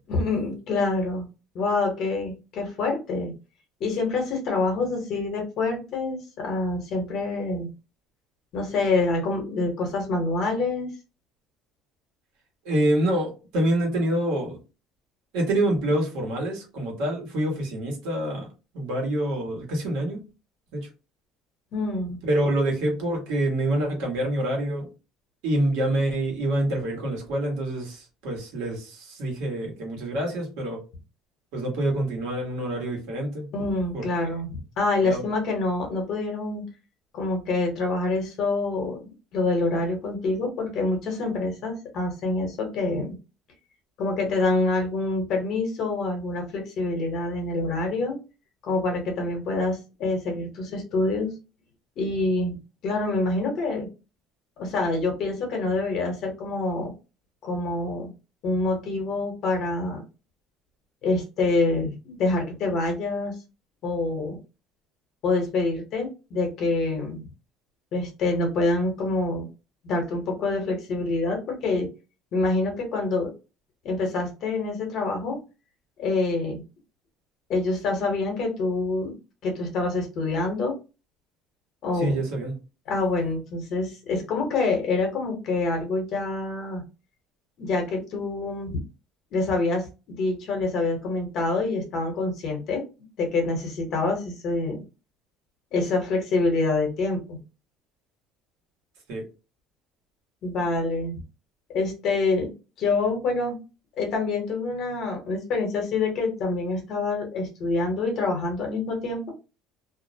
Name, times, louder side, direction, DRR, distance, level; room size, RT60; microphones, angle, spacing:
voice 1, 0.1-1.3 1.5-3.3 3.8-7.7 8.5-10.9 21.7-22.2 33.5-36.7 37.1-43.1 44.0-48.2 48.6-51.3 52.0-53.9 54.6-56.9 57.4-58.1 58.4-60.0 61.0-63.3 63.8-64.4 65.2-67.2 67.9-69.5 69.8-71.9 72.3-73.3 73.8-75.4 76.0-76.6 77.5-79.2 79.4-80.8 81.8-82.2 82.9-86.8 87.6-88.8 89.3-92.8 93.2-94.8 95.7-97.4 100.4-101.1 101.7-102.5 102.8-103.6 104.0-109.3, left 3 dB, 50° left, 2 dB, 0.8 m, -26 dB
voice 2, 12.6-14.6 15.3-18.5 18.7-20.2 20.7-20.9 22.2-24.9 25.4-30.8 31.5-33.5 33.9-34.1 35.0-35.2 81.9-82.6 99.1-99.2, right 1 dB, 80° right, 0 dB, 1.1 m, -26 dB
2.4 x 2.0 x 2.6 m, 0.30 s
cardioid pair, 160°, 0 cm